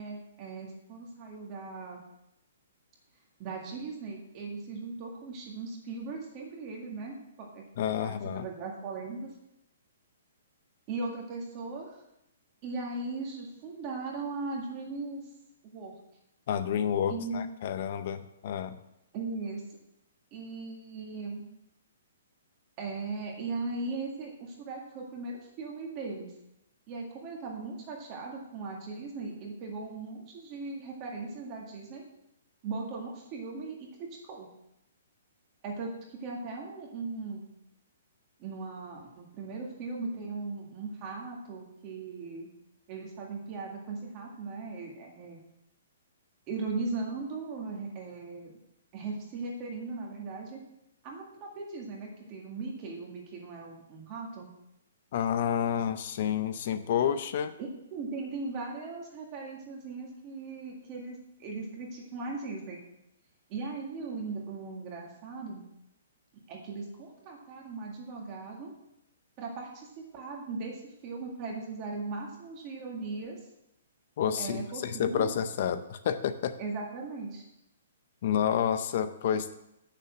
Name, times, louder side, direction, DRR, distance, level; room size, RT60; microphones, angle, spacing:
voice 1, 0.0-2.0 3.4-7.6 8.0-9.3 10.9-12.0 12.6-15.2 15.6-15.9 17.1-17.4 19.1-19.6 20.3-21.4 22.8-26.3 26.9-32.0 32.6-34.5 35.6-37.5 38.4-42.5 42.9-45.4 46.5-48.5 48.9-50.6 51.0-54.5 57.6-62.8 63.5-65.6 66.5-68.7 69.4-69.9 70.1-73.4 74.4-75.3 76.6-77.4, right 3 dB, 25° right, -1 dB, 1.9 m, -38 dB
voice 2, 7.8-8.5 16.5-18.8 55.1-57.5 74.2-76.6 78.2-79.5, left 9 dB, 40° left, 11 dB, 0.6 m, -29 dB
8.5 x 6.8 x 6.2 m, 0.84 s
hypercardioid pair, 170°, 0 cm